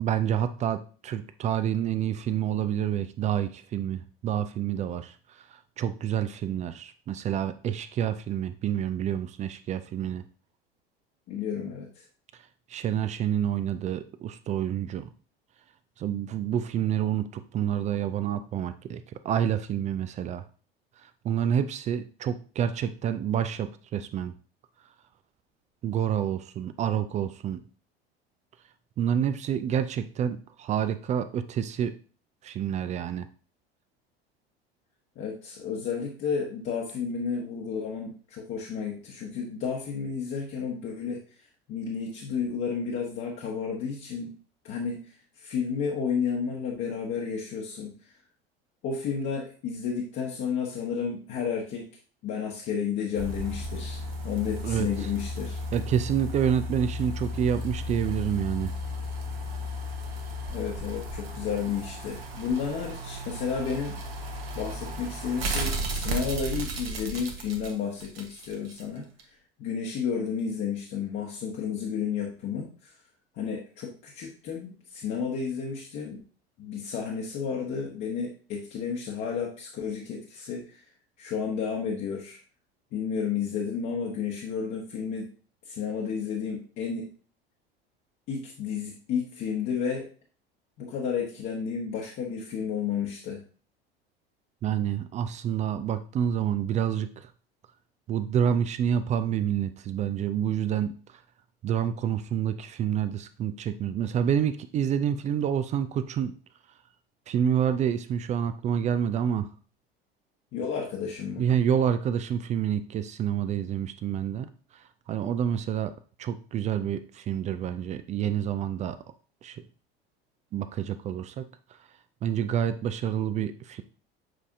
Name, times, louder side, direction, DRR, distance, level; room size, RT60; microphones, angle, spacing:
voice 1, 0.0-5.1 5.8-10.2 12.7-15.1 16.0-20.4 21.2-24.3 25.8-27.6 29.0-31.9 32.4-33.3 54.6-54.9 55.7-58.7 94.6-97.3 98.1-100.9 101.6-106.3 107.3-109.5 111.4-114.5 115.1-115.9 116.2-119.0 119.4-119.6 120.5-121.5 122.2-123.8, right 9 dB, 25° right, 11 dB, 0.4 m, -28 dB
voice 2, 11.3-12.0 35.2-41.2 41.7-44.3 44.6-48.1 48.8-51.9 52.2-55.6 60.5-64.0 64.5-72.9 73.4-76.2 76.6-80.9 81.2-82.4 82.9-85.3 85.6-87.1 88.3-90.1 90.8-93.4 110.5-111.5, left 6 dB, 40° left, -1 dB, 1.1 m, -32 dB
sound 1, 53.1-68.8 69.2-69.3, equal, 70° right, 1.2 m, -34 dB
7.7 x 4.7 x 2.7 m, 0.39 s
figure-of-eight pair, 70°, 31 cm